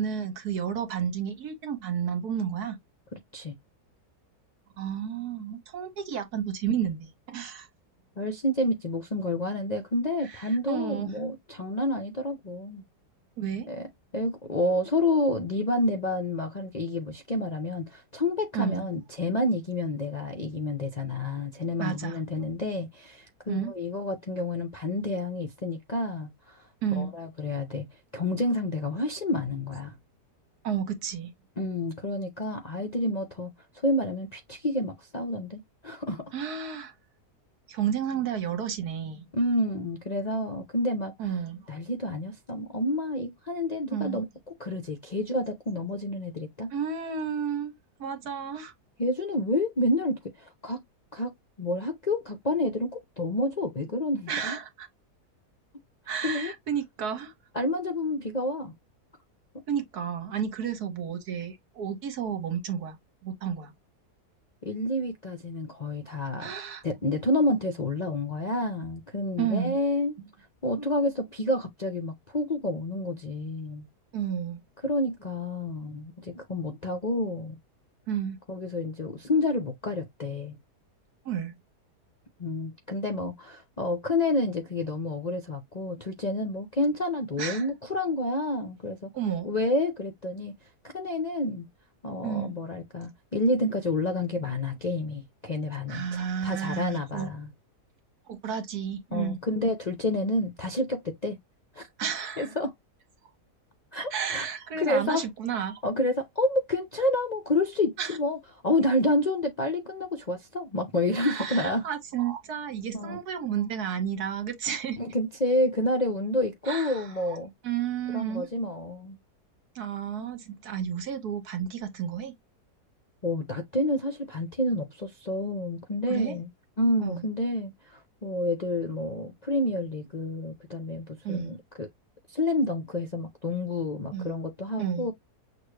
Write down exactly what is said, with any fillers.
는 그 여러 반 중에 일 등 반만 뽑는 거야? 그렇지. 아, 청백이 약간 더 재밌는데. 훨씬 재밌지. 목숨 걸고 하는데. 근데 반도 어, 뭐 장난 아니더라고. 왜? 에, 에, 어, 서로 네 반 내 반 막 하는 게 이게 뭐 쉽게 말하면 어, 청백하면 쟤만 이기면 내가 이기면 되잖아. 쟤네만 맞아. 이기면 되는데 그 응? 이거 같은 경우에는 반대항이 있으니까 응. 뭐라 그래야 돼. 경쟁 상대가 훨씬 많은 거야. 어, 그치. 음, 그러니까 아이들이 뭐 더 소위 말하면 피 튀기게 막 싸우던데. 경쟁 상대가 여럿이네. 음, 그래서 근데 막 응, 난리도 아니었어. 뭐, 엄마 이거 하는데 누가 응. 넘, 꼭 그러지. 개주하다 꼭 넘어지는 애들 있다. 음, 맞아. 개주는 왜 맨날 이렇게 각, 각, 뭘 학교? 각 반의 애들은 꼭 넘어져. 왜 그러는 거야? 그래? 그니까. 날만 잡으면 비가 와. 그니까. 아니, 그래서 뭐 어제 어디서 멈춘 거야? 못한 거야? 일, 이 위까지는 거의 다 내, 내 토너먼트에서 올라온 거야. 응, 근데 뭐 어떡하겠어. 비가 갑자기 막 폭우가 오는 거지. 응, 그러니까 이제 그건 못하고 응. 거기서 이제 승자를 못 가렸대. 헐. 음, 근데 뭐, 어, 큰애는 이제 그게 너무 억울해서 왔고, 둘째는 뭐, 괜찮아. 너무 쿨한 거야. 그래서, 어머, 왜? 그랬더니, 큰애는, 어, 응. 뭐랄까, 일, 이 등까지 올라간 게 많아, 게임이. 걔네 반은. 자- 다 아, 잘하나 어, 봐. 억울하지. 어, 응. 근데 둘째네는 다 실격됐대. 그래서, 그래서 안 그래서, 하셨구나. 어, 그래서, 어, 뭐, 괜찮아. 뭐, 그럴 수 있지, 뭐. 어, 날도 안 좋은데 빨리 끝나고 좋았어. 막, 뭐, 이러는 거야. 아, 진짜 이게 어. 승부욕 문제가 아니라, 그치? 음, 그치. 그날의 운도 있고, 뭐, 그런 음, 거지, 뭐. 아, 진짜. 아, 요새도 반티 같은 거 해? 어, 나 때는 사실 반티는 없었어. 그래? 근데, 음, 어, 근데, 뭐, 애들, 뭐, 프리미어 리그, 그 다음에 응, 무슨, 그, 슬램덩크 해서 막 농구, 막 응, 그런 것도 응, 하고,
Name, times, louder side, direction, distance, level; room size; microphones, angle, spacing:
voice 1, 0.0-2.8 4.8-7.7 10.2-11.1 13.4-13.7 18.5-18.9 21.8-22.2 23.5-23.7 26.8-27.2 30.6-31.3 36.3-36.9 37.7-39.2 41.2-41.7 43.9-44.2 46.7-48.7 54.3-54.9 56.1-57.3 59.7-63.0 63.2-63.7 66.4-66.8 69.4-69.8 74.1-74.6 78.1-78.4 81.3-81.6 87.4-87.7 89.1-89.6 92.2-92.6 95.9-97.3 98.3-99.4 102.0-102.5 104.1-105.8 108.0-108.2 111.1-115.0 116.7-117.4 117.6-118.5 119.8-122.3 126.1-126.3 127.0-127.2 131.2-131.6 134.1-134.3 134.8-135.1, right 8 dB, 70° right, 1.6 m, -31 dB
voice 2, 3.1-3.6 8.2-12.8 13.7-13.9 14.1-26.6 26.9-29.9 31.6-33.5 33.8-36.2 39.3-41.1 41.7-44.3 44.6-46.7 49.0-50.8 51.1-54.6 56.2-56.5 57.5-58.7 64.6-66.5 66.8-70.1 70.6-73.9 74.8-77.6 78.5-80.6 82.4-89.1 89.4-90.5 90.9-91.7 92.0-97.5 99.1-101.4 101.7-101.9 102.4-102.7 103.9-104.5 104.8-105.2 105.8-108.4 108.6-111.8 112.9-113.2 115.0-117.5 118.1-119.2 123.2-126.5 126.8-131.9 132.3-135.1, left 1 dB, 45° left, 0.5 m, -29 dB
6.5 x 2.5 x 3.2 m
omnidirectional pair, 1.7 m